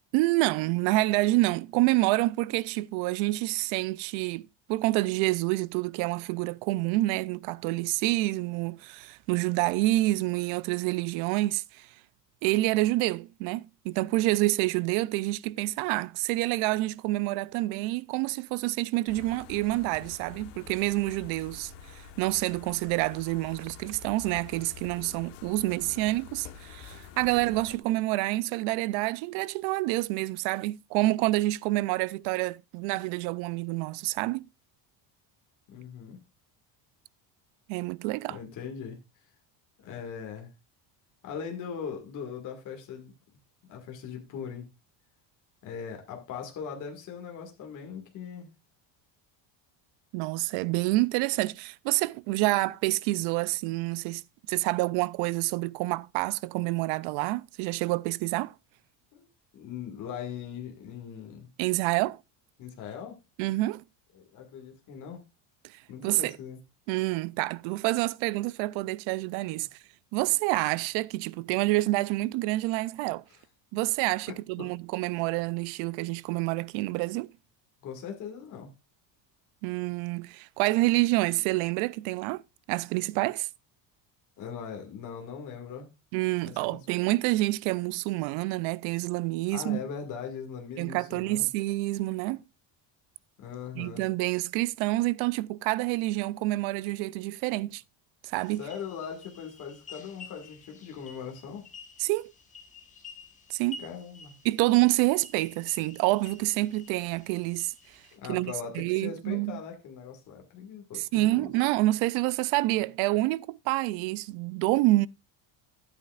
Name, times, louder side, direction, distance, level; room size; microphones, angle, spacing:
voice 1, 0.1-11.9 12.4-34.4 37.7-38.4 50.1-54.2 54.5-58.5 61.6-62.2 63.4-63.8 65.6-66.4 66.9-69.7 70.1-73.2 73.7-77.3 79.6-82.4 82.7-83.5 86.1-89.8 90.8-92.4 93.8-97.8 98.2-98.6 102.0-102.3 103.5-103.8 104.4-107.7 108.3-109.6 110.9-115.1, right 19 dB, 85° right, 0.5 m, -28 dB
sound 1, 19.1-27.8, left 9 dB, 90° left, 1.3 m, -47 dB
voice 2, 35.7-36.2 38.3-39.0 39.8-40.5 41.2-43.1 43.7-44.7 45.6-48.5 59.1-59.3 59.5-61.5 62.6-63.2 64.1-65.2 65.9-66.6 74.3-74.7 77.8-78.7 84.4-85.9 86.4-86.8 89.5-91.5 93.4-94.0 98.6-101.7 103.8-104.3 108.1-111.5, left 7 dB, 40° left, 2.0 m, -40 dB
sound 2, 98.3-108.2, left 4 dB, 15° left, 1.2 m, -50 dB
12.5 x 8.7 x 2.4 m
cardioid pair, 175°, 45 cm